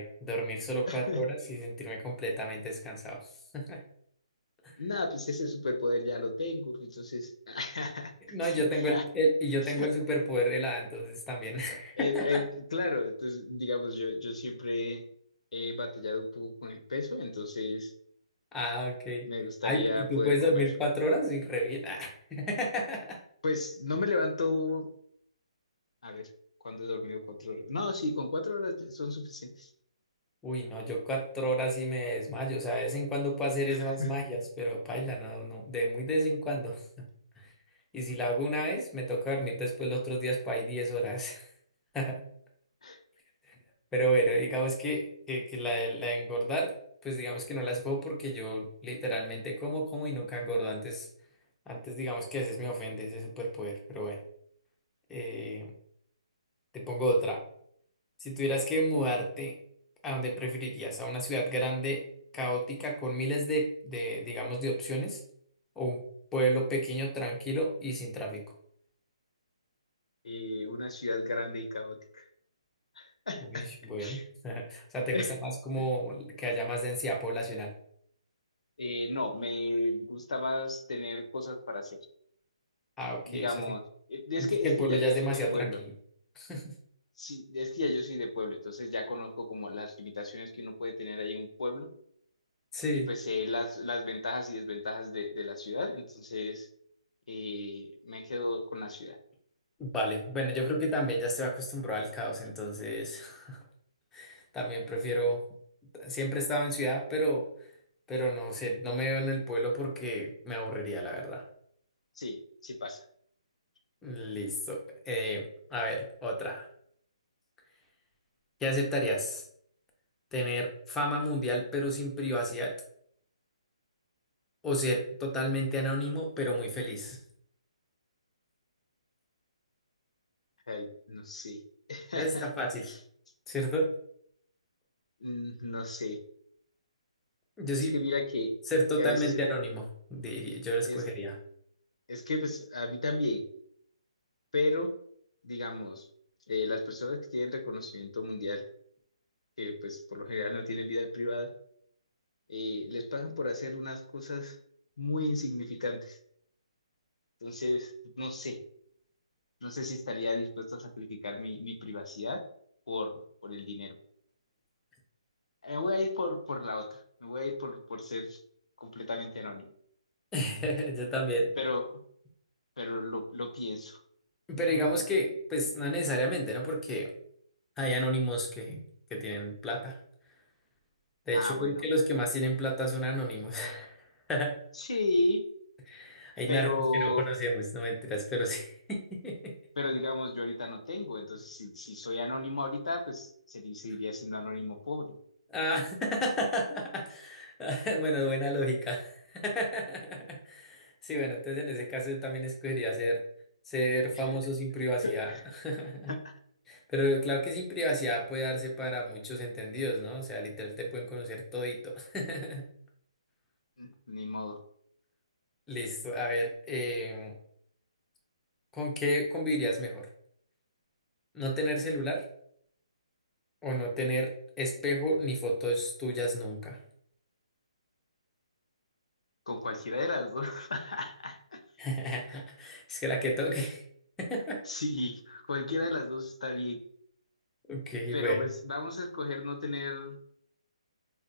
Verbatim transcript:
dormir solo cuatro horas y sentirme completamente descansado. Nada, pues ese superpoder ya lo tengo, entonces No, yo tengo el, el- y yo tengo el superpoder de la, entonces también. Eh, eh, claro, entonces, digamos, yo, yo siempre he batallado un poco con el peso, entonces Ah, ok. me Ay, ¿y gustaría tú poder puedes dormir comer. cuatro horas y re bien? Ah. Pues no me levanto, a ver, ¿cuándo he dormido cuatro horas? No, sí, con cuatro horas son suficientes. Uy, no, yo cuatro horas y me desmayo. O sea, de vez en cuando puedo hacer esas magias, pero paila, no, no, de muy de vez en cuando. Y si la hago una vez, me toca dormir después los otros días para ir diez horas. Pero bueno, digamos que, que, que la, de- la de engordar, pues digamos que no las puedo porque yo literalmente como, como y nunca engordo. Antes, antes digamos que ese es mi ofende, ese superpoder. Pero bueno, eh, te pongo otra. Si tuvieras que mudarte, ¿a dónde preferirías? ¿A una ciudad grande, caótica, con miles de, de, digamos, de opciones? ¿O un pueblo pequeño, tranquilo y sin tráfico? Eh, una ciudad grande y caótica. Uy, bueno. O sea, ¿te gusta más como que haya más densidad poblacional? Eh, no, me gusta más tener cosas para hacer. Ah, ok, o sea, Digamos, sí. eh, es Sientes que, que el es que pueblo ya, ya es ya soy de demasiado pueblo. tranquilo. Sí, es que ya yo soy de pueblo, entonces ya conozco como las limitaciones que uno puede tener ahí en un pueblo y pues Sí. sé las, las ventajas y desventajas de, de la ciudad, entonces eh, me quedo con la ciudad. Vale, bueno, yo creo que también ya estoy acostumbrado al caos, entonces también prefiero, siempre he estado en ciudad, pero, pero no sé, no me veo en el pueblo porque me aburriría, la verdad. Sí, sí pasa. Listo. Eh, a ver, otra. ¿Qué aceptarías? ¿Tener fama mundial pero sin privacidad? ¿O ser totalmente anónimo pero muy feliz? Ay, no sé. Está fácil, ¿cierto? Mm, no sé. Yo Es que sí, mira que, ser que a totalmente veces anónimo, diría, yo lo es, escogería. es que pues a mí también, pero digamos, eh, las personas que tienen reconocimiento mundial, que pues por lo general no tienen vida privada, eh, les pagan por hacer unas cosas muy insignificantes. Entonces, no sé, no sé si estaría dispuesto a sacrificar mi, mi privacidad por, por el dinero. Me voy a ir por, por la otra, me voy a ir por, por ser completamente anónimo, Yo también. pero, pero lo, lo pienso. Pero digamos que, pues no necesariamente, ¿no? Porque hay anónimos que, que tienen plata. De hecho, Ah, creo que bueno, los que más tienen plata son anónimos. sí, Hay narcos que no pero, conocemos, no mentiras, pero sí. pero digamos, yo ahorita no tengo, entonces si, si soy anónimo ahorita, pues sería, seguiría siendo anónimo pobre. Ah. Bueno, buena lógica. Sí, bueno, entonces en ese caso yo también escogería ser, ser famoso sin privacidad. Pero claro que sin privacidad puede darse para muchos entendidos, ¿no? O sea, literal te pueden conocer todito. Ni modo. Listo, a ver, eh, ¿con qué convivirías mejor? ¿No tener celular o no tener espejo ni fotos tuyas nunca? Con cualquiera de las dos. Es que la que toque. Sí, cualquiera de las dos está bien. Ok, Pero bueno. pues vamos a escoger no tener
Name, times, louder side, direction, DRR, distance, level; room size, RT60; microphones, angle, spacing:
voice 1, 0.0-3.2 3.5-3.8 4.6-4.7 8.3-12.4 18.5-19.3 19.6-23.2 30.4-36.8 37.9-41.5 41.9-42.2 43.5-43.6 43.9-46.7 47.0-51.1 51.7-54.2 55.1-55.7 56.7-57.4 58.2-59.6 60.0-62.0 62.3-65.2 65.8-66.0 66.3-68.4 73.5-77.7 83.0-83.5 84.4-85.7 86.4-86.7 92.7-93.1 99.8-103.6 104.1-105.4 106.0-107.5 108.1-111.4 114.0-116.7 118.6-119.4 120.3-122.8 124.6-127.2 132.1-132.9 133.5-133.9 137.6-137.9 138.7-139.8 140.1-141.3 170.3-171.5 174.5-177.1 177.8-178.8 179.1-180.0 181.3-184.0 184.3-184.6 185.9-189.5 195.5-203.2 203.7-206.2 206.7-212.6 215.7-217.3 218.7-220.1 221.3-222.2 223.6-226.8 231.8-233.8 234.2-234.6 237.7-238.5, equal, 5° left, 0 dB, 0.4 m, -31 dB
voice 2, 0.9-1.2 4.8-9.0 9.8-9.9 12.0-15.0 15.5-17.9 19.3-20.6 23.4-24.9 26.0-26.3 26.6-29.7 33.7-34.1 42.8-43.0 70.2-72.2 73.0-73.7 74.0-74.3 75.1-75.3 75.8-75.9 78.8-82.0 83.3-83.8 84.1-85.1 85.5-85.8 87.2-91.9 93.1-96.7 97.3-99.2 112.2-113.0 130.7-131.6 131.9-132.5 132.9-133.0 135.2-136.2 137.8-138.6 139.0-139.5 140.9-141.0 142.1-143.4 144.5-144.9 145.4-146.0 146.5-148.6 149.6-151.5 152.5-154.6 155.0-156.2 157.4-157.9 158.2-158.6 159.6-162.4 162.9-163.9 165.6-168.4 168.8-169.7 171.6-172.0 172.8-174.0 181.3-181.8 184.8-185.4 186.5-187.3 189.8-195.1 204.1-204.2 205.0-205.4 206.1-206.3 213.8-214.6 229.5-231.6 234.7-236.8 238.1-240.2, left 2 dB, 80° left, 7 dB, 0.6 m, -34 dB
4.0 x 2.1 x 2.5 m, 0.66 s
hypercardioid pair, 165°, 3 cm